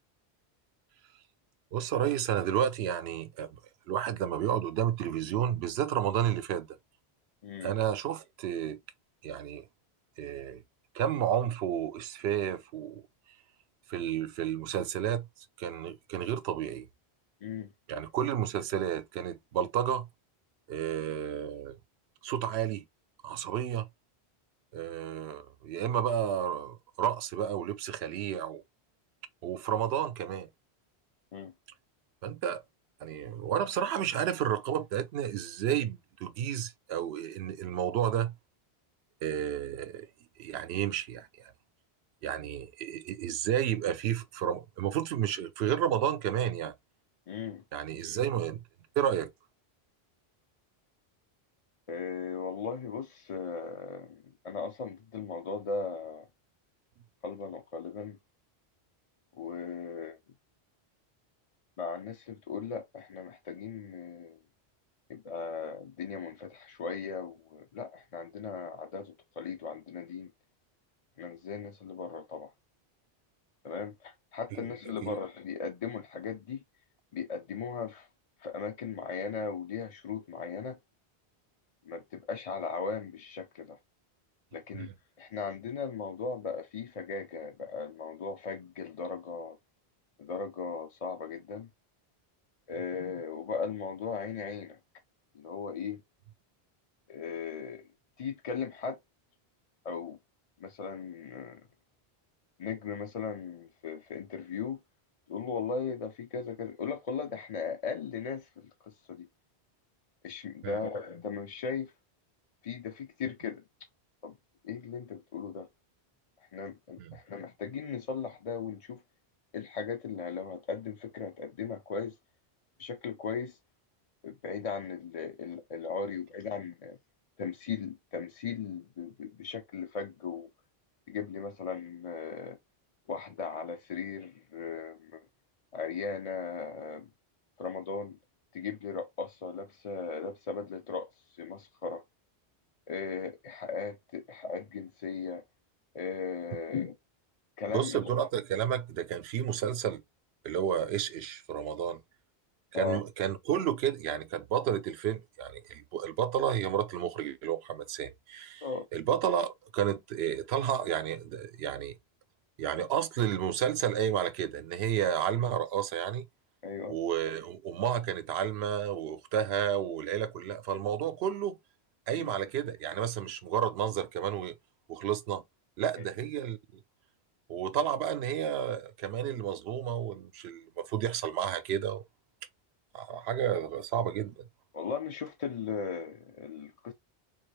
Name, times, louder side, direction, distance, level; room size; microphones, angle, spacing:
voice 1, 1.7-3.5 3.9-6.7 7.6-8.8 9.2-9.7 10.2-10.6 10.9-13.0 13.9-15.3 15.6-16.9 17.9-20.1 20.7-21.8 22.2-22.9 23.2-23.9 24.7-28.6 29.4-30.5 32.2-32.6 33.0-38.3 39.2-40.1 40.4-41.5 42.2-46.7 47.7-48.6 49.0-49.3 74.6-74.7 75.0-75.2 84.7-84.9 110.6-110.8 117.0-117.1 147.7-150.0 150.4-152.0 152.7-162.0 162.6-166.2 166.9-171.6 172.1-174.5 174.9-175.4 175.8-176.8 177.5-182.0 182.9-184.5, right 9 dB, 75° right, 0.8 m, -31 dB
voice 2, 7.4-7.7 17.4-17.7 31.3-31.5 47.3-47.6 51.9-56.3 57.2-58.2 59.4-60.2 61.8-64.4 65.1-70.3 71.2-72.5 73.6-76.6 77.1-78.1 78.4-80.8 81.9-83.8 84.5-84.9 85.2-89.6 90.2-91.7 92.7-94.8 95.3-96.0 97.1-97.9 98.2-99.0 99.8-100.2 100.6-101.6 102.6-104.8 105.3-109.3 110.2-111.9 112.6-113.6 114.2-114.4 114.6-115.7 116.5-119.0 119.5-122.1 122.8-123.6 124.2-127.0 127.4-130.5 131.1-132.6 133.1-135.3 135.7-137.1 137.6-138.2 138.5-141.1 141.4-142.0 142.9-145.4 145.9-146.9 147.6-148.2 152.7-153.0 158.6-158.9 166.6-167.0 172.1-172.3 176.0-176.1 184.7-186.9, left 5 dB, 45° left, 0.5 m, -37 dB
3.9 x 2.4 x 3.1 m
omnidirectional pair, 1.1 m